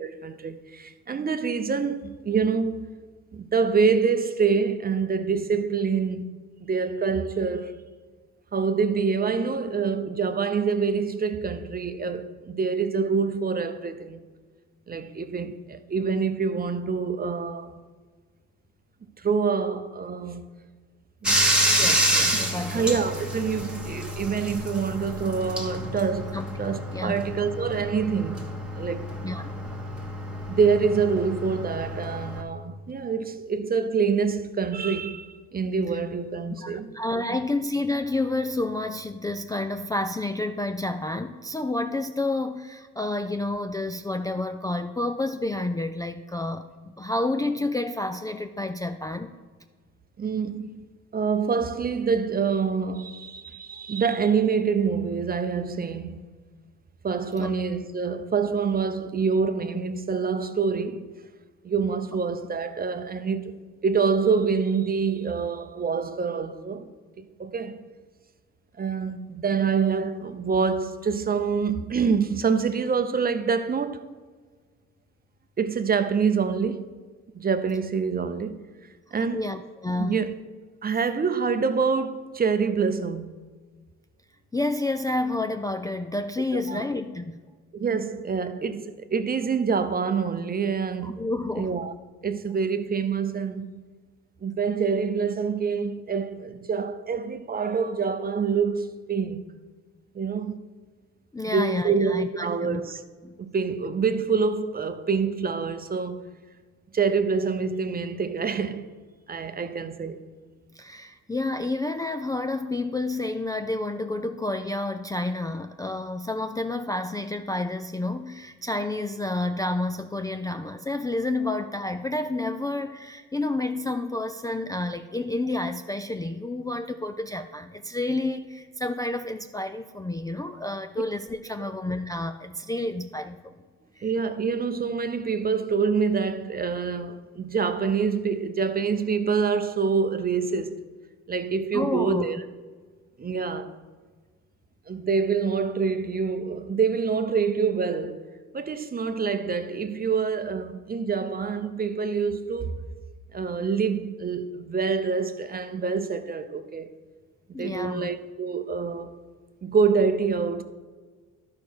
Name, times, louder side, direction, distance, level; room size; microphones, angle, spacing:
voice 1, 0.0-2.9 3.3-7.8 8.5-14.2 14.9-17.8 19.2-20.5 21.2-21.4 22.7-28.5 28.7-29.1 30.5-37.0 37.3-37.4 50.2-50.8 51.1-56.2 57.0-61.1 61.6-63.6 63.8-66.9 67.2-67.8 68.8-74.1 75.6-76.9 77.3-78.7 79.1-79.4 80.0-80.3 80.8-83.3 86.5-86.9 87.7-91.2 91.6-91.9 92.2-93.8 94.4-99.5 100.1-100.6 101.5-103.0 103.4-106.3 106.9-108.9 109.3-110.3 134.0-140.8 141.3-142.4 143.2-143.8 144.9-148.3 148.5-152.8 153.3-156.9 157.6-159.1 159.6-160.6, right 5 dB, 30° right, 0.7 m, -26 dB
Bathtub (filling or washing), 21.2-32.4, right 1 dB, 5° right, 1.5 m, -28 dB
voice 2, 21.8-22.8 26.3-26.5 26.9-27.1 29.2-29.5 36.6-49.3 57.4-57.5 79.3-80.2 84.5-87.4 91.0-91.7 101.3-102.8 103.2-103.3 110.8-133.5 141.7-142.3 157.5-158.1, left 2 dB, 10° left, 0.4 m, -29 dB
11.5 x 4.8 x 6.2 m
cardioid pair, 90°, 30 cm